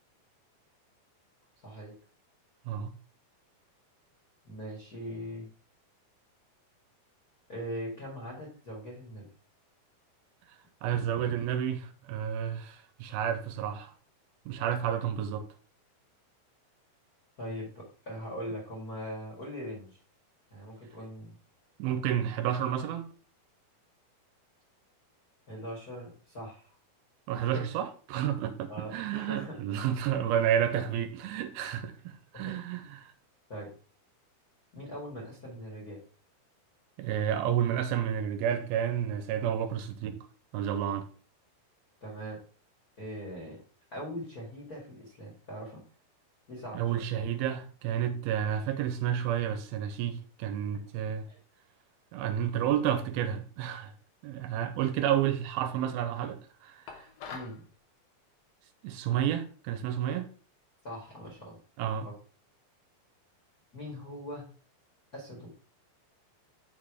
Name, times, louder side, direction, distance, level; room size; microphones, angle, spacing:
voice 1, 1.6-1.9 4.4-5.5 7.5-9.3 17.4-20.0 20.5-21.3 25.5-26.8 27.3-27.6 28.7-29.6 30.1-30.4 32.3-32.5 33.5-33.7 34.7-36.0 42.0-42.4 43.0-43.6 43.9-45.8 46.5-46.8 51.3-51.4 57.3-57.6 60.8-61.6 62.0-62.1 63.7-64.4 65.1-65.5, equal, 35° left, 1.5 m, -41 dB
voice 2, 10.8-13.9 14.5-15.5 21.8-23.1 27.3-33.1 37.0-40.2 40.5-41.1 46.7-51.2 52.1-53.9 54.2-57.1 58.8-60.3 61.8-62.1, right 9 dB, 85° right, 2.5 m, -31 dB
sound 1, 56.9-57.6, left 5 dB, 80° left, 1.3 m, -43 dB
6.1 x 4.1 x 4.7 m
omnidirectional pair, 4.4 m